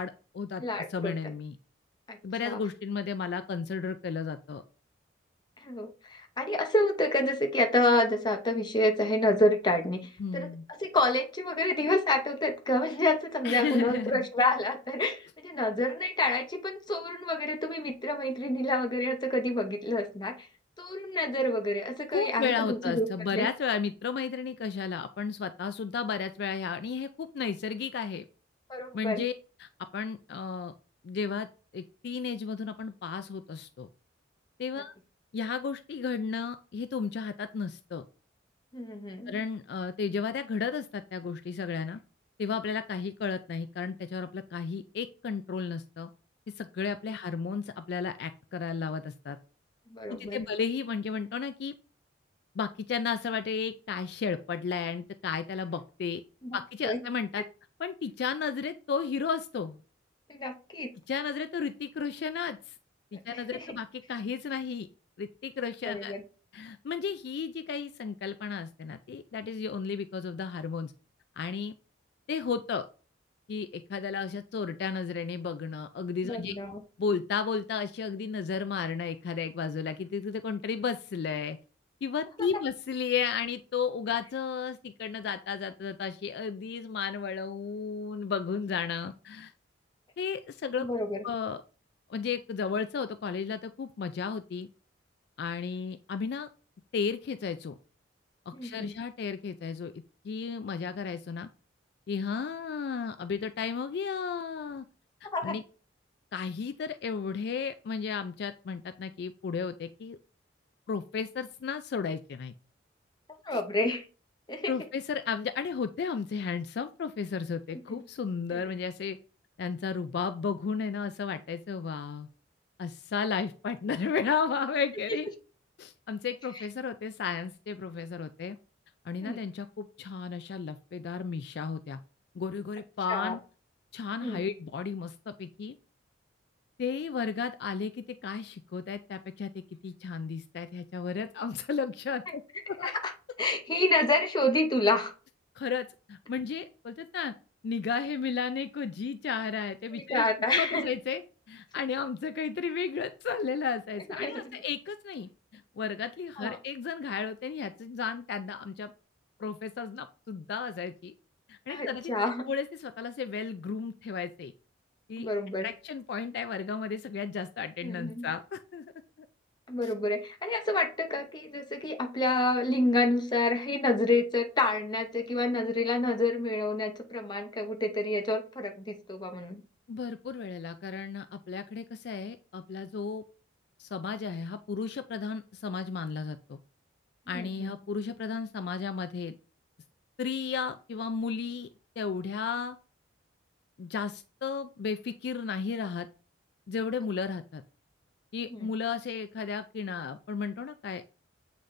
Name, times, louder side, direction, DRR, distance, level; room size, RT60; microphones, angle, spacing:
voice 1, 0.0-0.6 0.9-1.6 2.2-4.6 10.2-10.6 13.4-14.3 22.1-28.2 28.9-29.3 29.6-30.7 31.0-31.5 31.7-33.9 34.6-34.9 35.3-38.0 39.3-42.0 42.4-46.1 46.6-49.4 50.1-51.7 52.6-56.2 56.5-57.4 57.8-59.8 61.1-62.7 63.1-64.9 65.2-66.1 66.5-70.9 71.4-71.7 72.3-72.9 73.5-76.6 77.0-81.6 82.0-89.5 90.2-90.9 91.2-91.6 92.1-94.7 95.4-96.5 96.9-97.8 98.5-99.9 100.2-101.5 102.1-104.8 105.2-105.6 106.3-110.2 110.9-112.5 113.5-113.6 114.7-119.2 119.6-122.3 122.8-125.3 125.8-128.6 129.1-132.0 132.4-133.4 133.9-135.8 136.8-142.4 142.7-142.9 145.6-147.3 147.6-150.2 150.5-151.2 151.5-158.9 159.4-161.1 161.5-162.1 162.4-164.5 165.1-165.3 165.6-168.9 169.8-169.9 179.9-183.2 183.8-186.6 187.3-189.4 190.2-191.7 192.0-192.8 193.8-196.1 196.7-197.6 198.3-201.1, left 6 dB, 60° left, 10 dB, 0.3 m, -33 dB
voice 2, 0.6-1.1 2.1-2.6 5.6-20.5 20.8-23.1 23.3-23.5 28.7-29.2 38.7-39.3 49.9-50.4 56.4-56.6 56.8-57.0 60.3-60.9 63.3-63.7 65.8-66.2 76.2-76.8 90.8-91.2 98.5-98.9 105.3-105.6 113.4-114.0 114.5-114.7 117.7-118.0 118.5-118.6 125.1-125.2 129.2-129.4 133.1-133.4 134.2-134.4 142.8-143.1 143.4-145.1 149.9-150.9 154.2-154.4 156.4-156.6 161.7-162.4 165.2-165.7 167.8-168.3 169.7-179.6 187.3-187.8 198.5-198.7, left 2 dB, 25° left, 6 dB, 0.7 m, -28 dB
7.9 x 3.9 x 3.2 m, 0.37 s
head